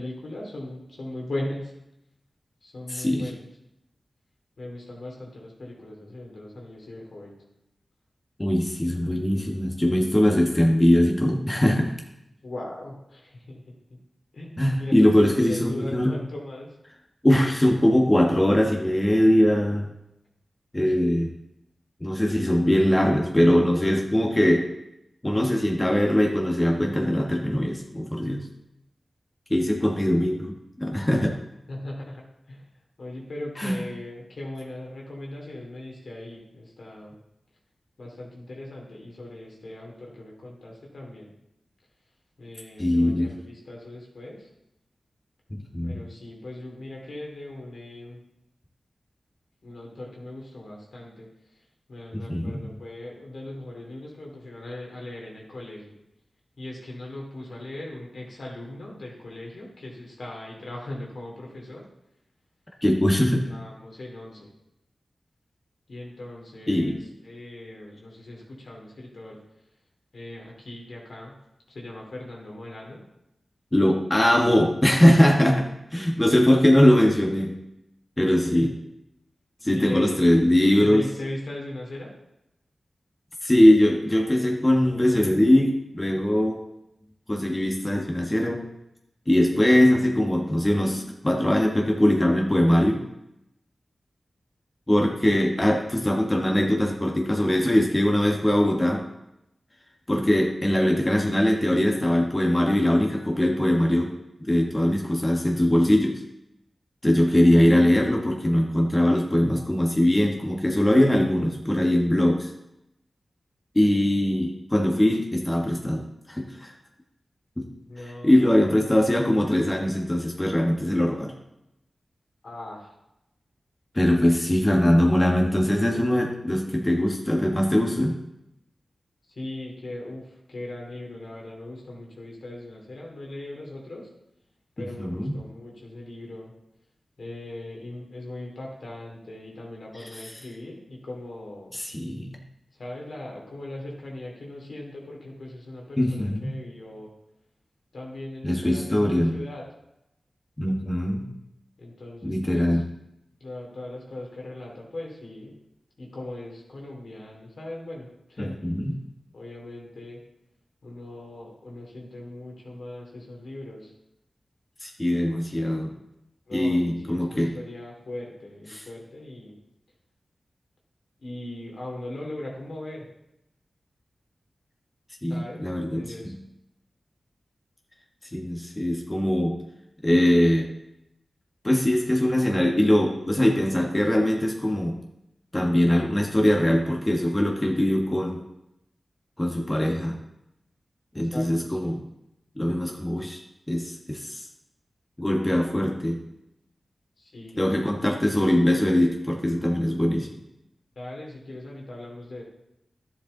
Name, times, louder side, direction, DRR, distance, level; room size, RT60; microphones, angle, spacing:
voice 1, 0.0-1.7 2.6-3.4 4.6-7.4 12.4-14.0 14.3-16.7 20.8-21.0 31.7-32.6 33.0-37.2 38.0-41.3 42.4-44.5 45.8-48.2 49.6-51.3 51.9-55.9 56.6-61.8 63.5-64.5 65.9-69.4 70.1-71.3 71.7-73.0 78.5-78.7 79.7-80.2 80.8-82.1 117.8-118.6 122.4-122.9 129.3-134.1 134.8-136.5 137.2-141.7 142.8-147.1 147.9-149.6 151.8-152.8 153.4-155.5 156.0-158.6 159.3-160.2 160.8-163.9 166.5-169.6 171.2-173.1 175.3-175.7 175.9-176.3 191.2-191.9 197.2-197.7 201.0-202.4, left 1 dB, 70° left, -1 dB, 2.8 m, -39 dB
voice 2, 2.9-3.3 8.4-12.0 14.6-16.1 17.2-19.9 20.7-21.3 22.0-24.7 25.2-28.5 29.5-31.3 33.6-33.7 42.8-43.3 45.5-46.0 52.1-52.6 62.8-63.5 66.7-66.9 73.7-77.6 78.2-78.7 79.6-81.0 83.4-86.6 87.3-88.6 89.3-93.0 94.9-99.0 100.1-104.1 104.4-106.2 107.0-112.5 113.7-116.7 117.6-117.7 118.2-121.3 123.9-128.2 135.0-135.4 141.7-142.4 146.0-146.6 148.4-149.4 150.6-151.3 152.2-152.8 158.4-159.0 164.8-165.9 166.5-167.5 168.7-168.8 175.2-176.3 178.3-179.6 180.0-180.7 181.6-185.0 185.5-188.4 189.4-190.2 191.1-192.0 192.6-193.4 193.7-194.4 195.2-196.2 197.6-200.4, left 1 dB, 25° left, 0 dB, 1.5 m, -21 dB
11.5 x 7.3 x 3.9 m, 0.85 s
cardioid pair, 45°, 0 cm